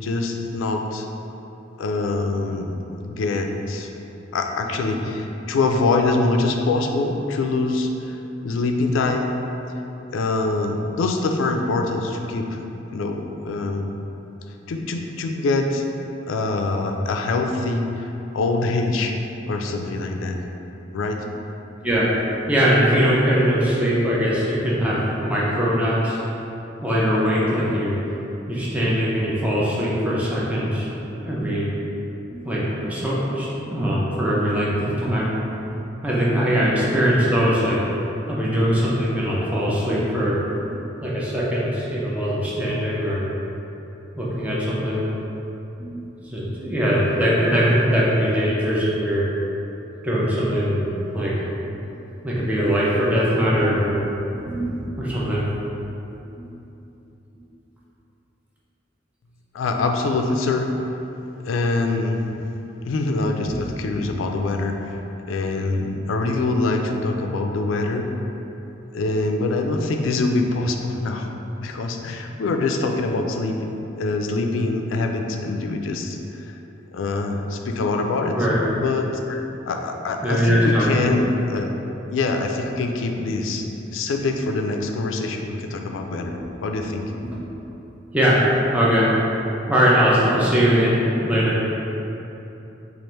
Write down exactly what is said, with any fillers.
just not um, get a- actually to avoid as much as possible to lose sleeping time. Uh, those stuff are important to keep, you know, um, to to to get uh, a healthy old age or something like that, right? Yeah, if you don't get enough sleep, I guess you can have micro naps while you're awake, like you you're standing and you fall asleep for a second every like so um for every length of time. I think I, I experienced those like I'll be doing something and I'll fall asleep for like a second even while I'm standing or looking at something. So, yeah, that could that could that could be dangerous if you're doing something like like could be a life or death matter or something. Uh, absolutely, sir. And I just got curious about the weather, and I really would like to talk about the weather, uh, but I don't think this will be possible now because we were just talking about sleep, uh, sleeping habits, and we just uh, speak a lot about it. Right. But I, I, I Maybe think next we time. can, uh, yeah, I think we can keep this subject for the next conversation. We can talk about weather. What do you think? Yeah. Okay. All right. I'll, I'll see you later.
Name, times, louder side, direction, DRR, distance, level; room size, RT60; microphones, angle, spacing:
voice 1, 0.0-1.1 1.8-2.8 3.0-3.9 4.3-8.2 8.4-9.3 10.1-12.6 12.9-13.9 14.7-15.8 16.3-18.0 18.3-19.1 19.5-20.4 20.9-21.2 59.5-60.7 61.5-62.4 62.8-65.0 65.3-68.1 68.9-71.3 71.6-73.7 74.0-76.5 76.9-78.4 78.8-81.7 82.1-87.1, left 3 dB, 80° left, 3 dB, 0.3 m, -24 dB
voice 2, 22.5-26.2 26.8-27.9 28.5-30.9 31.1-31.7 32.3-35.4 35.7-37.8 38.3-40.4 40.7-43.3 44.2-45.1 45.8-49.3 50.0-51.3 51.8-51.9 52.2-55.6 56.3-56.4 63.5-63.6 78.3-78.6 80.2-81.1 87.2-87.4 88.0-88.4 88.7-89.1 89.7-91.6, equal, 5° right, -7 dB, 0.5 m, -21 dB
3.2 x 2.5 x 4.3 m, 3.0 s
head